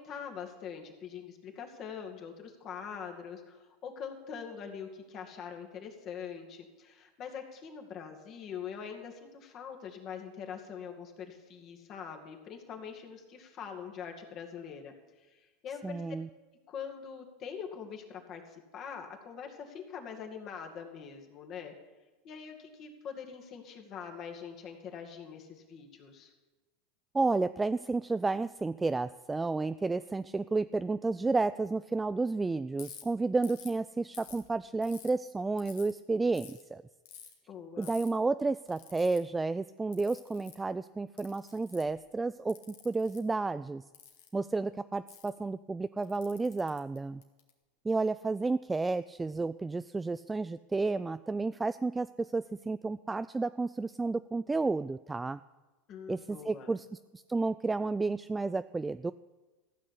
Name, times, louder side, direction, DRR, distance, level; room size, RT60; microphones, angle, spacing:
voice 1, 0.0-16.0 16.7-21.7 22.2-26.3 37.5-37.9 55.9-56.7, left 7 dB, 45° left, 2 dB, 2.2 m, -43 dB
voice 2, 15.8-16.3 27.1-36.8 37.8-43.8 44.3-47.2 47.8-55.4 56.1-56.9 57.1-59.1, right 3 dB, 15° right, 13 dB, 0.3 m, -31 dB
Ratchet pawl, 32.8-33.0 33.4-33.7 34.1-35.1 35.6-35.9 36.3-36.6 37.0-37.3 37.8-38.1 38.7-39.2 39.9-40.6 41.2-41.9 42.5-43.2 43.9-44.3 45.1-45.3 46.0-47.5, left 9 dB, 75° left, 2.0 m, -50 dB
15.0 x 6.4 x 8.2 m, 1.2 s
hypercardioid pair, 105°, 0 cm